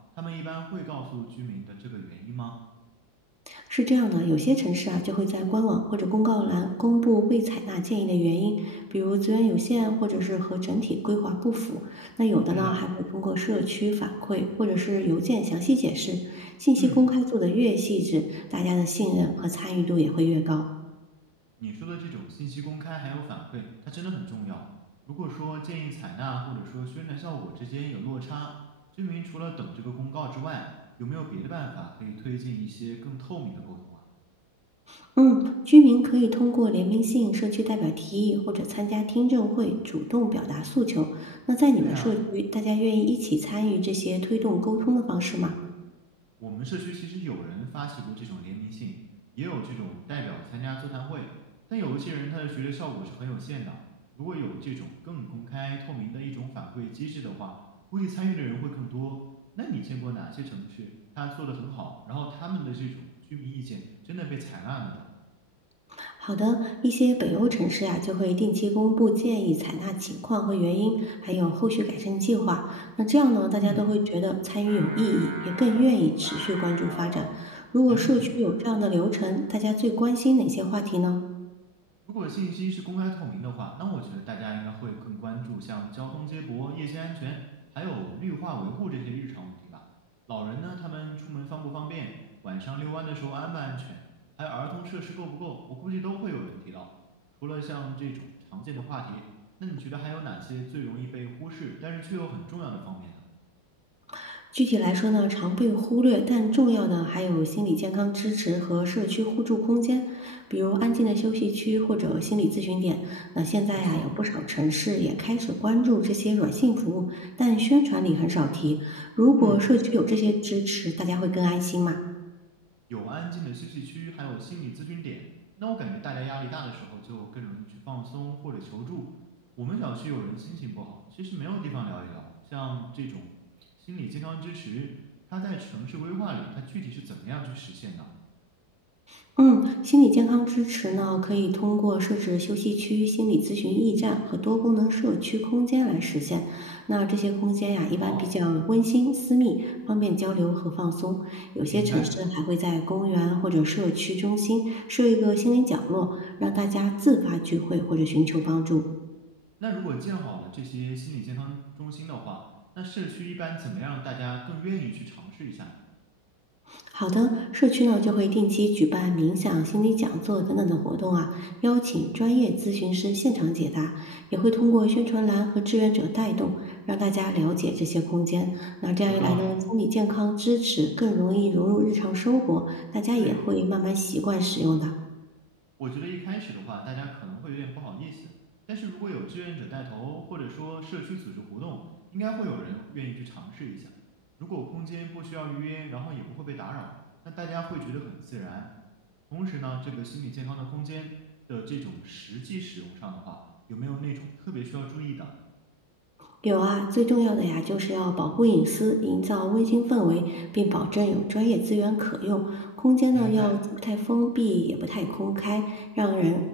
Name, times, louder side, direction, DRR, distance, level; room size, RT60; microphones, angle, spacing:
voice 1, 0.2-2.6 12.5-12.8 16.8-17.0 21.6-24.6 25.1-28.6 28.9-30.7 31.0-34.0 41.8-42.1 46.4-49.0 49.3-51.3 51.7-53.8 54.2-57.5 57.9-59.2 59.6-65.1 73.6-73.9 77.9-78.3 82.1-87.4 87.7-89.8 90.3-92.1 92.4-94.0 94.4-96.9 97.4-99.3 99.6-103.2 113.7-114.1 119.4-119.6 122.9-125.3 125.6-129.1 129.6-135.0 135.3-138.1 148.0-148.3 151.7-152.1 159.6-162.4 162.8-165.8 179.1-179.5 183.2-183.4 185.8-188.3 188.7-191.8 192.1-193.9 194.4-196.9 197.3-198.7 199.3-201.2 201.5-203.4 203.7-205.3 213.1-213.5, right 6 dB, 85° right, 1 dB, 2.0 m, -35 dB
voice 2, 3.5-20.6 34.9-45.5 65.9-81.2 104.1-122.0 139.1-158.8 166.7-184.9 206.2-216.4, equal, 5° right, 2 dB, 1.0 m, -24 dB
Singing, 74.7-79.9, right 2 dB, 60° right, 4.5 m, -41 dB
24.5 x 16.0 x 2.9 m, 1.2 s
omnidirectional pair, 2.1 m